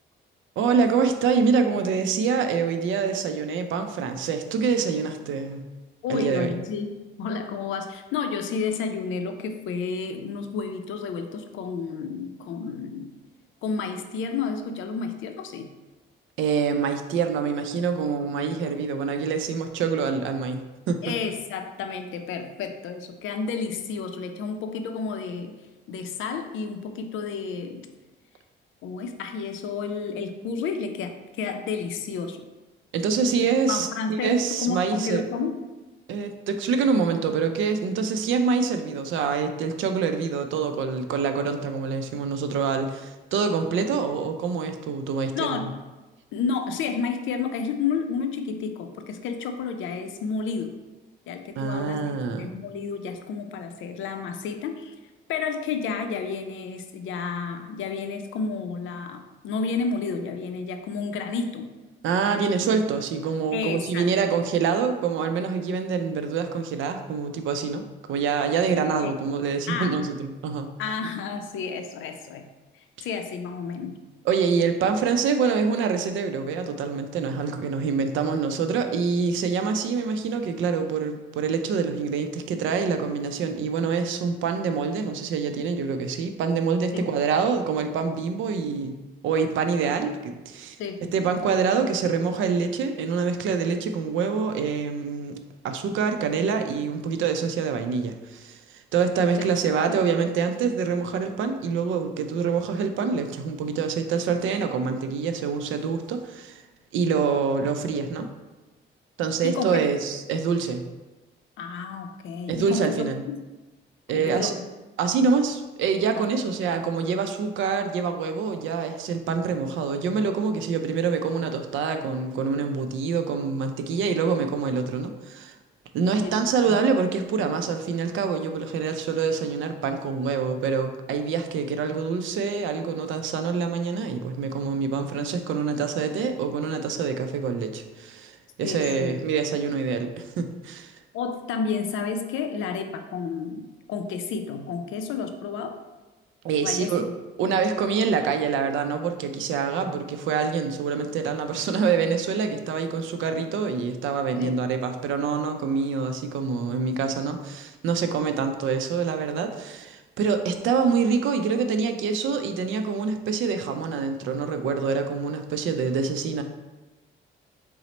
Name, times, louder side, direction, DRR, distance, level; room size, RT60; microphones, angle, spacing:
voice 1, 0.6-5.6 6.1-6.5 16.4-20.6 20.9-21.1 32.9-35.2 36.1-45.6 51.6-52.5 62.0-67.8 68.1-70.7 74.3-89.0 89.2-90.8 91.1-95.4 95.6-106.6 106.9-108.3 109.2-110.8 112.5-113.2 114.1-114.5 115.0-125.6 125.9-141.0 146.4-147.0 147.4-166.4, right 5 dB, 75° right, 7 dB, 0.4 m, -26 dB
voice 2, 6.0-13.1 13.6-15.7 21.0-25.5 25.9-27.9 28.8-32.4 33.4-35.6 45.3-45.7 46.3-50.8 51.3-54.9 55.3-61.7 62.3-62.7 63.5-64.4 69.0-69.1 69.7-70.0 70.8-72.5 72.7-74.0 86.9-87.1 90.8-91.3 99.4-99.5 99.8-100.0 109.4-109.8 111.6-113.4 114.1-114.7 116.2-116.3 126.2-126.8 138.6-139.2 141.1-145.8 146.6-147.1 147.5-147.6 154.4-154.6, left 5 dB, 80° left, 7 dB, 0.4 m, -31 dB
4.1 x 2.0 x 3.9 m, 1.1 s
cardioid pair, 90°, 20 cm